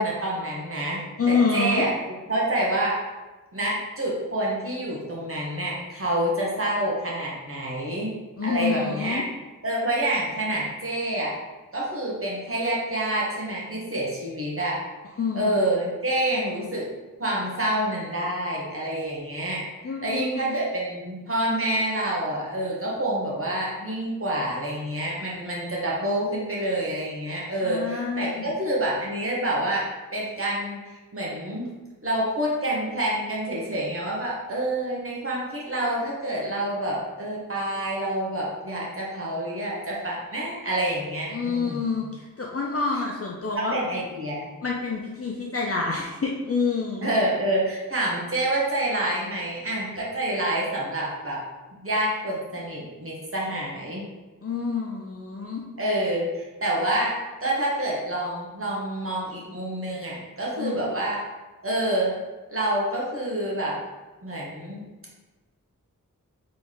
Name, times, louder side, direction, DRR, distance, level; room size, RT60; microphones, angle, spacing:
voice 1, 0.0-1.9 2.3-3.0 3.5-8.1 8.4-9.2 9.6-11.3 11.7-14.8 15.3-16.9 17.2-19.6 20.0-31.7 32.0-41.8 43.5-44.5 47.0-51.4 51.8-54.0 55.8-61.2 61.6-62.1 62.5-63.8 64.2-64.8, right 1 dB, 40° right, -5 dB, 1.3 m, -27 dB
voice 2, 1.2-1.8 8.4-9.2 15.2-15.6 19.8-20.5 27.6-28.5 41.3-43.8 44.6-47.1 54.4-55.6 60.6-60.7, left 5 dB, 45° left, -2 dB, 0.5 m, -27 dB
3.9 x 3.3 x 3.8 m, 1.2 s
wide cardioid pair, 50°, 33 cm